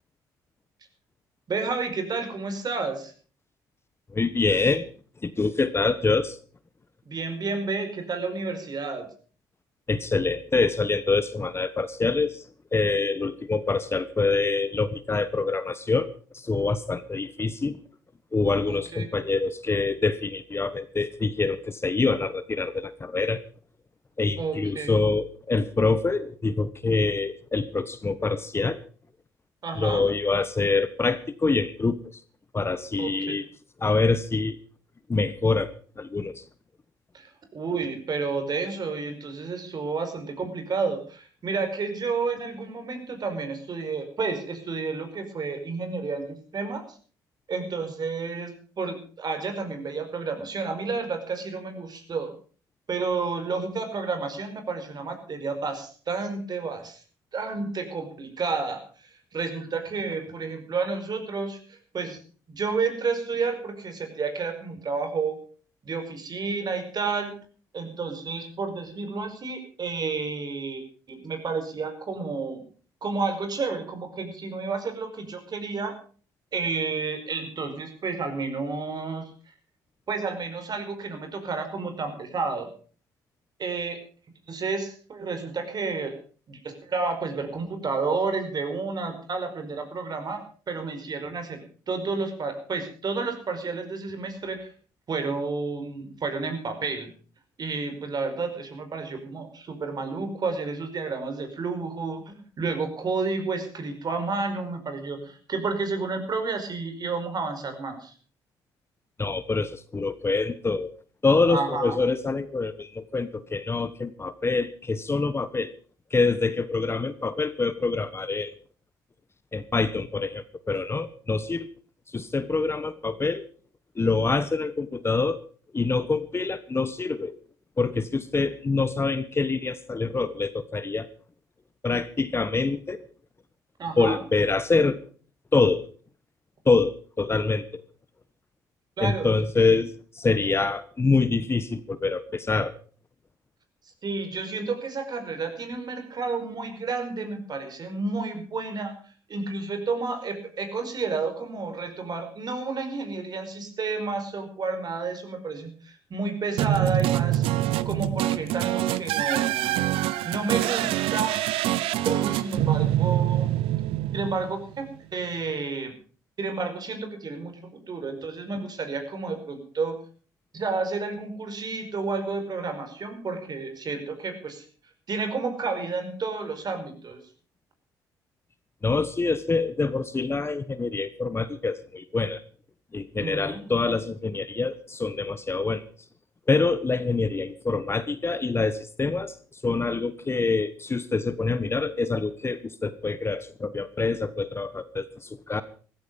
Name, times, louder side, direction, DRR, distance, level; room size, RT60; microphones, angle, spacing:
voice 1, 1.5-3.1 7.1-9.1 18.7-19.1 24.4-24.9 29.6-30.1 33.0-33.4 37.1-46.8 47.5-52.3 52.9-57.0 57.3-62.2 62.5-65.4 65.8-67.3 67.7-70.8 71.1-72.6 73.0-75.9 76.5-79.3 80.1-82.7 83.6-84.0 84.5-86.1 86.5-94.7 95.1-97.1 97.6-108.1 111.5-112.0 133.8-134.2 139.0-139.3 144.0-148.9 149.3-157.4 157.8-160.0 160.2-161.3 162.0-163.5 164.1-165.9 166.4-170.0 170.5-174.6 175.1-177.2 183.2-183.6, right 4 dB, 45° right, 7 dB, 5.1 m, -31 dB
voice 2, 4.1-4.8 5.2-6.4 9.9-12.4 12.7-16.1 16.3-17.8 18.3-23.4 24.2-28.8 29.8-32.0 32.5-33.4 33.8-34.6 35.1-36.4 109.2-110.9 111.2-115.7 116.1-118.5 119.5-121.7 122.1-123.5 124.0-125.4 125.7-127.3 127.8-131.1 131.8-133.0 134.0-135.0 135.5-135.9 136.6-137.8 139.0-142.7 178.8-182.4 182.9-185.8 186.5-189.3 189.6-195.6, left 3 dB, 25° left, 14 dB, 1.3 m, -25 dB
sound 1, 156.6-164.8, right 14 dB, 75° right, 0.7 m, -25 dB
15.0 x 14.5 x 5.4 m, 0.42 s
hypercardioid pair, 60°, 10 cm